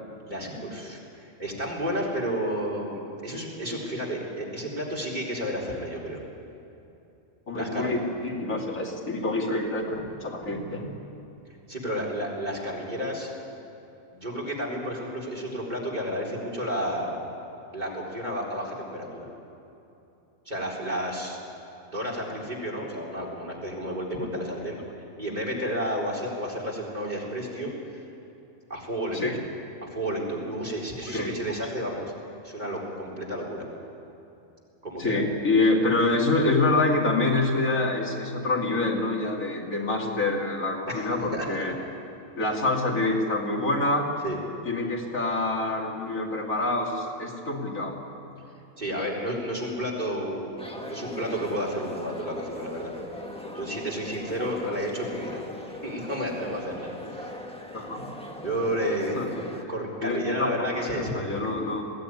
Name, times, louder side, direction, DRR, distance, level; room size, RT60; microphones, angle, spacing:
voice 1, 0.3-6.2 7.5-7.9 11.7-13.3 14.1-17.2 17.7-19.3 20.5-21.4 21.8-24.8 25.2-28.0 28.7-29.2 29.8-32.0 32.4-33.7 34.8-35.2 40.9-41.5 44.2-44.4 48.8-50.5 50.9-52.9 53.5-55.4 55.8-57.3 58.4-59.2 59.5-61.1, equal, 35° right, -2 dB, 4.2 m, -31 dB
voice 2, 7.5-10.9 29.1-29.3 31.0-31.4 35.0-41.8 42.4-44.1 44.6-48.0 57.7-58.0 59.1-59.5 60.0-61.8, left 2 dB, 80° left, 0 dB, 2.9 m, -26 dB
sound 1, 50.6-59.6, left 1 dB, 5° left, 1.6 m, -39 dB
21.0 x 16.0 x 9.7 m, 2.9 s
omnidirectional pair, 1.4 m